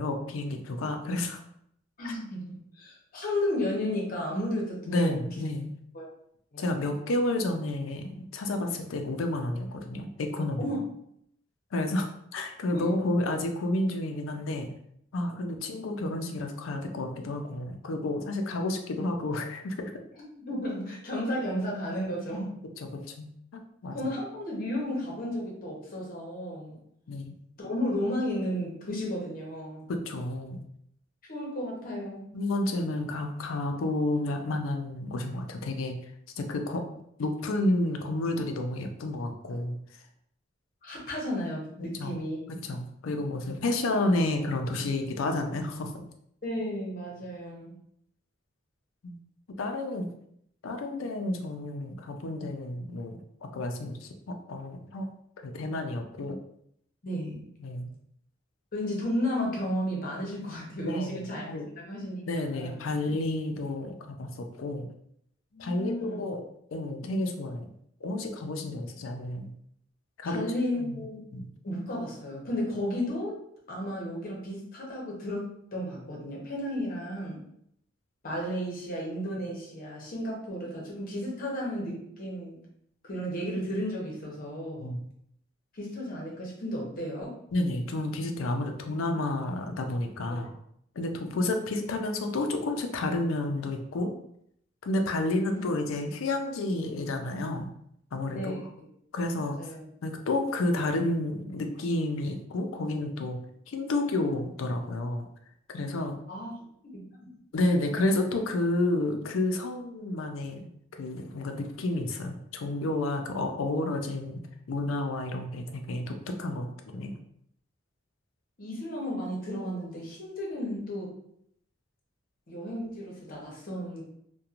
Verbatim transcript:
요 비행기표가. 그래서 방금 연휴니까 아무래도 더 네, 네. 비쌀 거예요. 제가 몇 개월 전에 찾아봤을 때 오백만 원이었거든요. 어머, 에코노미로. 그래서 그래서 너무 고민, 아직 고민 중이긴 한데 아 근데 친구 결혼식이라서 가야 될 것 같기도 하고 그리고 사실 가고 싶기도 하고 겸사겸사 가는 거죠. 그쵸 그쵸 저는 맞아. 한 번도 뉴욕은 가본 적이 또 없어서 네 너무 로망 있는 도시거든요. 그쵸. 좋을 것 같아요. 한 번쯤은 가, 가볼 만한 곳인 것 같아요. 되게 진짜 그 거- 높은 건물들이 너무 예쁜 것 같고 핫하잖아요, 그쵸 느낌이. 그쵸. 그리고 무슨 패션의 그런 도시이기도 하잖아요. 네, 맞아요. 다른 다른 데는 저는 가본 데는 뭐 아까 말씀드렸듯이 어, 어, 어, 그 대만이었고 네. 네. 왠지 동남아 경험이 많으실 것 같아요. 음식을 네. 잘 그, 드신다고 네네 하시니까. 발리도 가봤었고 음, 발리도 음, 되게 좋아해요. 혹시 가보신 적 있으세요? 아니면 가보고 발리는 싶은 못 가봤어요. 근데 거기도 아마 여기랑 비슷하다고 들었던 것 같거든요. 페낭이랑 말레이시아, 인도네시아, 싱가포르 다 조금 비슷하다는 느낌, 그런 얘기를 들은 적이 있어서 음. 비슷하지 않을까 싶은데 어때요? 네네, 좀 비슷해요. 아무래도 동남아다 보니까. 근데 또 보사 비슷하면서도 조금씩 다른 면도 있고, 근데 발리는 또 이제 휴양지이잖아요. 아무래도. 네, 그래서 맞아요. 또 그 다른 느낌이 있고, 거기는 또 힌두교더라고요. 그래서, 아, 네네, 그래서 또 그, 그 성만의 그 뭔가 느낌이 있어요. 종교와 그 어, 어우러진 문화와 이런 게 되게 독특한 것 같긴 해요. 이슬람은 많이 들어봤는데 힌두교는 또 여행지로서 낯선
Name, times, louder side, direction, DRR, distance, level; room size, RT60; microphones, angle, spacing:
voice 1, 0.0-1.4 2.0-2.1 4.9-5.7 6.6-10.6 11.7-14.7 15.1-19.9 22.9-23.3 23.5-24.0 27.1-27.4 29.9-30.6 32.3-36.0 36.4-36.8 37.2-39.8 42.0-42.2 42.6-45.9 49.0-49.2 49.6-50.1 50.6-55.1 55.4-56.4 57.6-57.9 60.8-61.7 62.3-64.9 65.6-66.4 66.7-67.7 68.0-69.5 70.2-70.5 70.8-71.1 71.3-71.5 84.8-85.0 87.5-90.6 91.0-94.1 94.8-97.7 98.1-98.5 99.1-99.7 100.0-103.4 103.7-105.3 105.7-106.2 107.5-110.7 111.0-114.4 114.7-117.2, left 2 dB, 85° left, 5 dB, 0.4 m, -30 dB
voice 2, 2.0-5.2 5.9-6.1 6.5-6.7 10.6-10.8 12.7-12.9 20.4-22.5 23.9-26.8 27.6-29.9 31.3-32.2 40.8-42.5 46.4-47.7 57.0-57.4 58.7-62.8 65.5-66.2 70.2-71.2 71.6-73.4 73.7-77.4 78.2-82.6 83.0-84.9 85.7-87.3 90.3-90.4 95.5-95.7 98.4-98.6 99.6-99.9 106.3-106.5 106.8-107.3 118.6-121.1 122.5-124.0, equal, 45° left, -2 dB, 0.8 m, -33 dB
2.9 x 2.2 x 2.4 m, 0.72 s
head